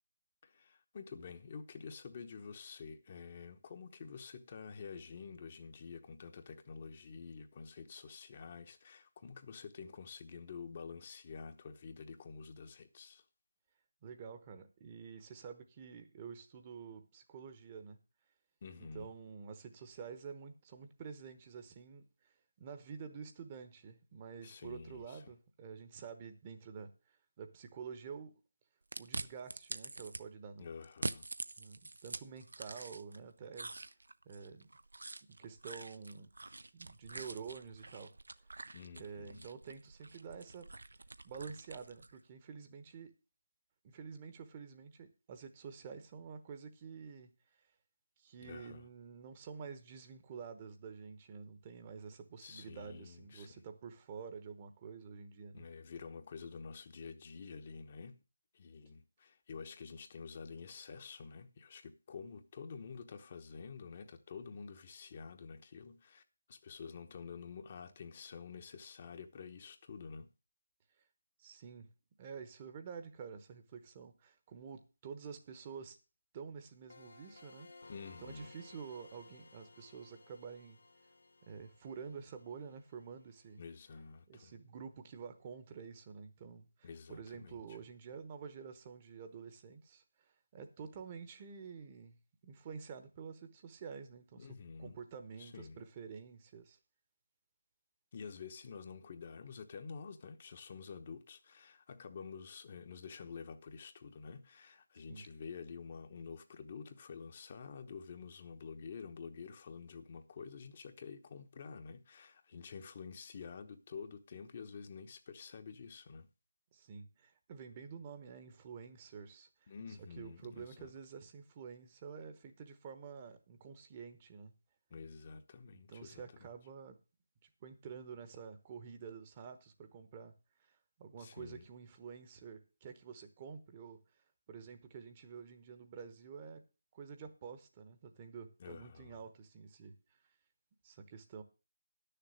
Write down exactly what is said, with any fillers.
Muito bem, eu queria saber de você, eh, como que você está reagindo hoje em dia com tanta tecnologia, com as redes sociais? Como que você tem conseguindo balancear a tua vida ali com o uso das redes? Legal, cara. E você sabe que eu estudo psicologia, né? Uhum, Então, as redes sociais é muito, são muito presentes, assim, na vida do estudante. Mas, por outro sim, sim. lado, eh, a gente sabe, dentro da, da psicologia, o, o desgaste, né, que ela pode dar, no, Aham, no- tanto mental, né, até eh, em questão de neurônios e tal. Eh, uhum, então, eu tento sempre dar essa balanceada, né? Porque, infelizmente, infelizmente ou felizmente, as redes sociais são uma coisa que, que aham, não são mais desvinculadas da gente, né? Não tem mais essa possibilidade, assim, sim, de você sim. estar por fora de alguma coisa hoje em dia, né? É, virou uma coisa do nosso dia a dia ali, né? E eu acho que a gente tem usado em excesso, né? Eu acho que como todo mundo tá fazendo, né? Tá todo mundo viciado naquilo. As pessoas não estão dando mu- a atenção necessária para isso tudo, né? Sim, é, isso é verdade, cara, essa reflexão. Como todas as pessoas estão nesse mesmo vício, né? Então é Uhum, difícil alguém, as pessoas acabarem é, furando essa bolha, né? Formando esse, exato, esse grupo que vá contra isso, né? Então, por exemplo, exatamente. hoje em dia a nova geração de adolescentes é totalmente influenciada pelas redes sociais, né? Então, seu Uhum, comportamento, as sim. preferências. E às vezes, se nós não cuidarmos, até nós, né, que já somos adultos, acabamos, eh, nos deixando levar por isso tudo, né? A gente Sim. vê ali uma, um novo produto que foi lançado, vemos uma blogueira, um blogueiro falando de alguma coisa, a gente já quer ir comprar, né? A gente é influenciado todo o tempo e às vezes nem se percebe disso, né? Sim. É, vem bem do nome, né? Influencers. Só que o Uhum, problema é que às vezes exato. essa influência ela é feita de forma inconsciente, né? Então Exatamente, você exatamente. acaba, tipo, entrando nessa corrida dos ratos para comprar alguma coisa que Sim. um influencer quer que você compre, ou, por exemplo, o que a gente vê hoje em dia no Brasil é coisa de aposta, né? Tá tendo, tá muito em Aham. alta, assim, esse, essa questão.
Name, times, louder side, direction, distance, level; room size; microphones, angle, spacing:
voice 1, 0.4-13.2 18.6-19.1 24.4-25.3 30.6-31.3 38.7-39.5 48.4-48.8 52.4-53.6 55.5-58.2 58.5-70.3 77.9-78.5 83.6-84.5 86.8-87.8 94.4-95.0 95.4-95.8 98.1-116.3 119.7-120.9 124.9-126.5 131.2-131.7 138.6-139.2, left 5 dB, 35° left, 1.0 m, -49 dB
voice 2, 14.0-18.0 18.9-28.3 29.0-30.7 31.6-33.7 34.2-34.7 35.4-36.3 36.7-38.1 38.9-40.7 41.2-43.1 43.8-47.3 48.2-55.6 71.4-71.9 72.2-76.0 76.3-77.7 78.2-80.8 81.5-83.6 84.3-92.2 92.4-96.8 105.1-105.2 116.7-119.7 120.2-124.5 125.7-127.0 127.6-130.3 130.6-134.0 134.5-136.6 136.9-140.2 140.8-141.4, right 6 dB, 25° right, 1.0 m, -49 dB
sound 1, 28.9-30.2 30.8-33.2 33.5-42.2, right 2 dB, 70° right, 0.7 m, -46 dB
sound 2, 76.9-83.6, left 3 dB, 60° left, 1.5 m, -59 dB
11.0 x 6.8 x 6.3 m
figure-of-eight pair, 155°, 0 cm